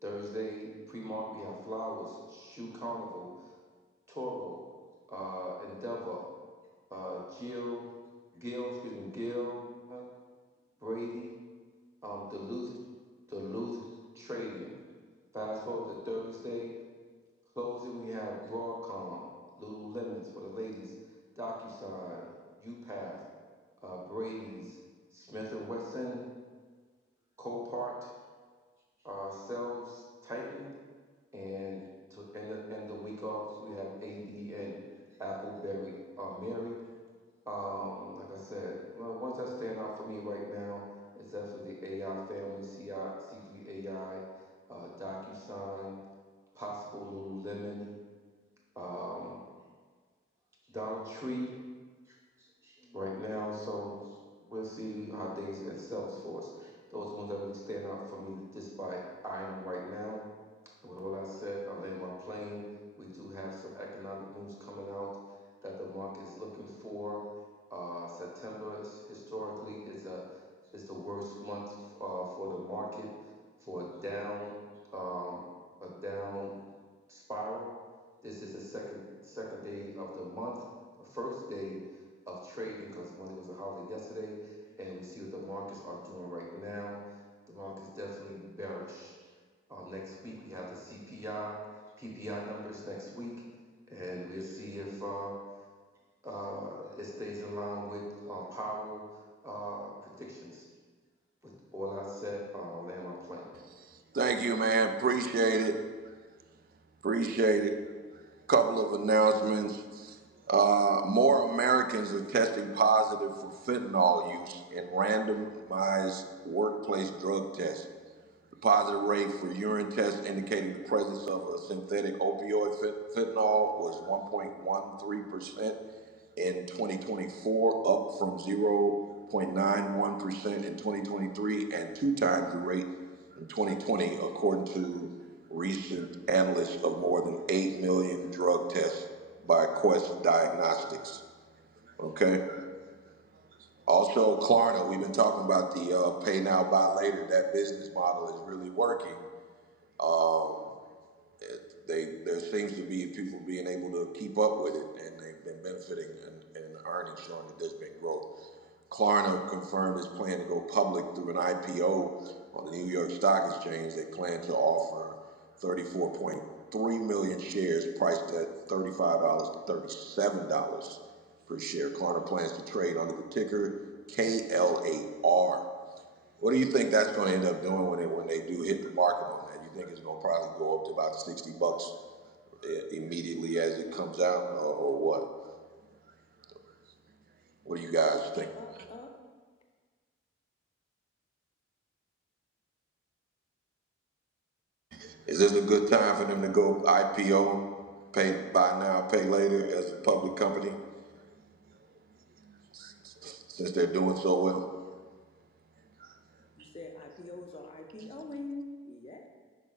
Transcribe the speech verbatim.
Thursday, pre-market, we have Flowers, Shoe Carnival, Toro, uh, Endeavor, uh, Jill, Gil, excuse me, Gil, uh, Brady, um, Duluth, Duluth Trading. Fast forward to Thursday, closing, we have Broadcom, Lululemons for the ladies, DocuSign, UPath, uh, Brady's, Smith and Wesson, Copart, ourselves, Titan, and to end the, end the week off, we have A D and Appleberry. Uh, Mary, um, like I said, well, ones that stand out for me right now is definitely the A I family, C I, C three A I, uh, DocuSign, Possible Lululemon, um, Dollar Tree right now. So we'll see how days at Salesforce. Those ones that really stand out for me just by item right now. With all I said, I land my plane. We do have some economic news coming out that the market is looking for. Uh, September is, historically is a is the worst month uh, for the market for a down um, a down spiral. This is the second second day of the month, the first day of trading because Monday was a holiday yesterday. And we see what the markets are doing right now. The market's definitely bearish. Uh, next week we have the C P I, P P I numbers next week, and we'll see if uh, uh, it stays in line with uh, Powell uh, predictions. With all I said, I'll land my plane. Thank you, man. Appreciate it. Appreciate it. Couple of announcements. Uh, more Americans are testing positive for fentanyl use in randomized workplace drug tests. The positive rate for urine tests indicating the presence of a synthetic opioid fentanyl was one point one three percent in twenty twenty-four, up from zero point nine one percent in twenty twenty-three and two times the rate in twenty twenty, according to recent analysts of more than eight million drug tests by Quest Diagnostics. Okay. Also, Klarna, we've been talking about the uh, pay now, buy later. That business model is really working. Um, it, they there seems to be people being able to keep up with it, and they've been benefiting in, in earnings, showing that there's been growth. Klarna confirmed its plan to go public through an I P O on the New York Stock Exchange. They plan to offer thirty-four point three million shares priced at thirty-five dollars to thirty-seven dollars per share. Klarna plans to trade under the ticker K L A R. What do you think that's going to end up doing when they, when they do hit the market on that? You think it's going to probably go up to about sixty bucks immediately as it comes out, or, or what? What do you guys think? Is this a good time for them to go I P O, pay buy now, pay later as a public company, since they're doing so well? You said I P Os are IPOing, yeah.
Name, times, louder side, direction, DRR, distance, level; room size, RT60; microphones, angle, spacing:
voice 1, 0.0-3.5 4.1-4.7 5.1-6.3 6.9-7.9 8.3-10.0 10.8-11.3 12.0-12.8 13.3-13.9 14.1-14.7 15.3-16.7 17.6-19.3 19.6-20.9 21.4-22.3 22.6-23.2 23.8-24.8 25.1-26.2 27.4-28.1 29.0-30.7 31.3-31.8 32.1-34.8 35.2-36.8 37.5-40.8 41.1-44.2 44.7-46.0 46.5-47.9 48.8-49.4 50.7-51.5 52.1-54.2 54.5-60.2 60.8-62.7 63.0-65.1 65.6-67.2 67.7-70.4 70.7-73.1 73.6-74.5 74.9-75.4 75.8-76.6 77.1-77.7 78.2-80.6 81.0-81.8 82.3-87.2 87.5-89.1 89.7-91.6 92.0-93.3 93.9-95.4 96.2-100.7 101.4-103.5, equal, 15° right, -3 dB, 0.9 m, -40 dB
voice 2, 104.1-105.8 107.0-107.9 108.5-110.1 110.5-117.8 118.6-125.7 126.4-129.0 129.3-132.8 133.4-135.1 135.5-139.0 139.4-141.2 142.0-142.6 143.9-149.2 150.0-150.7 151.4-151.6 151.9-158.2 158.9-162.1 162.5-165.1 165.6-166.4 166.7-171.0 171.5-173.7 174.1-175.6 176.4-181.9 182.6-185.2 187.7-188.5 194.9-197.6 198.1-200.8 202.7-204.6, right 4 dB, 50° right, 8 dB, 0.3 m, -29 dB
voice 3, 188.0-189.1 206.6-209.3, left 2 dB, 30° left, 5 dB, 0.5 m, -44 dB
5.2 x 5.1 x 3.9 m, 1.5 s
head